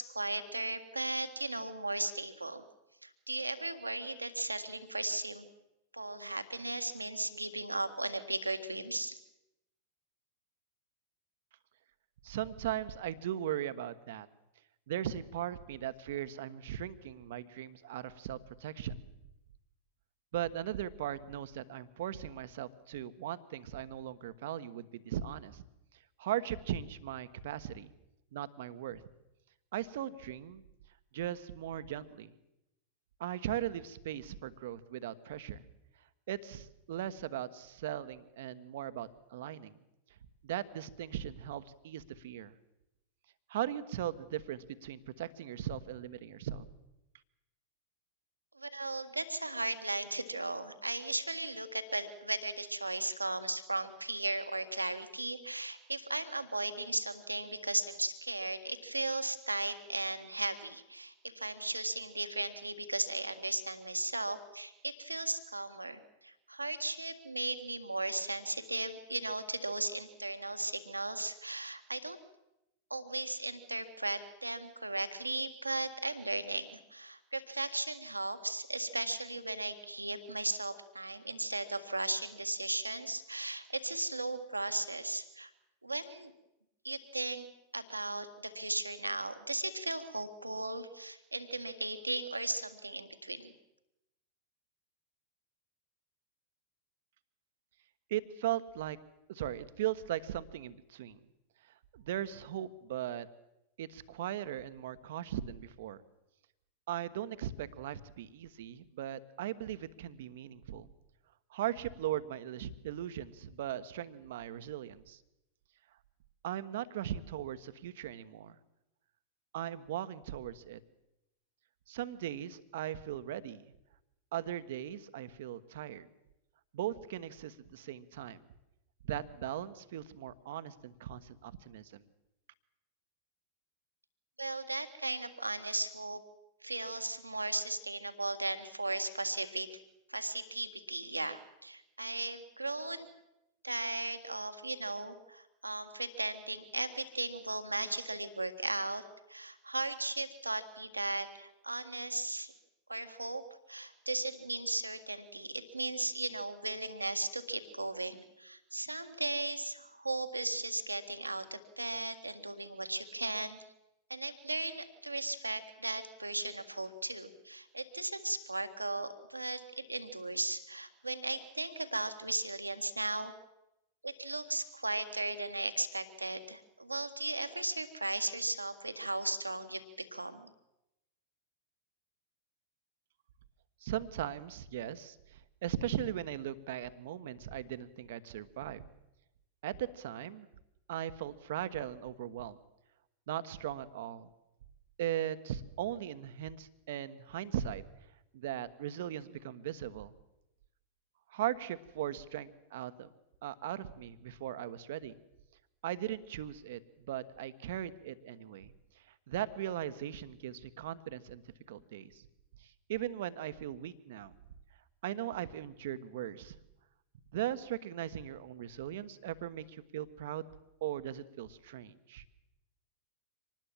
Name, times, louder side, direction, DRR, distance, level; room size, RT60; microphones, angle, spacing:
voice 1, 0.0-2.6 3.0-5.5 5.9-9.2 48.6-72.2 72.9-85.5 85.8-86.3 86.8-87.5 87.7-93.5 134.4-136.2 136.6-139.7 140.1-143.1 143.6-149.0 149.3-152.5 152.9-153.4 153.7-163.6 164.1-173.3 174.0-180.5, right 2 dB, 85° right, 9 dB, 1.8 m, -36 dB
voice 2, 12.2-14.3 14.9-19.0 20.3-25.6 26.2-27.9 28.3-29.0 29.7-30.6 31.1-32.3 33.2-35.6 36.3-39.8 40.4-42.5 43.5-46.7 98.1-99.0 99.3-101.2 101.9-103.3 103.8-106.0 106.9-110.9 111.5-115.2 116.4-118.5 119.5-120.8 121.9-123.6 124.3-126.1 126.7-128.4 129.0-132.0 183.8-188.8 189.6-190.5 190.9-192.6 193.3-194.3 195.0-197.8 198.3-200.1 201.3-203.1 203.4-205.1 205.8-206.8 207.1-208.7 209.3-211.4 211.7-212.2 212.6-214.3 215.0-216.6 217.3-220.5 220.8-222.2, right 11 dB, 55° right, 14 dB, 1.3 m, -38 dB
25.5 x 19.5 x 7.4 m, 0.87 s
figure-of-eight pair, 90°, 0 cm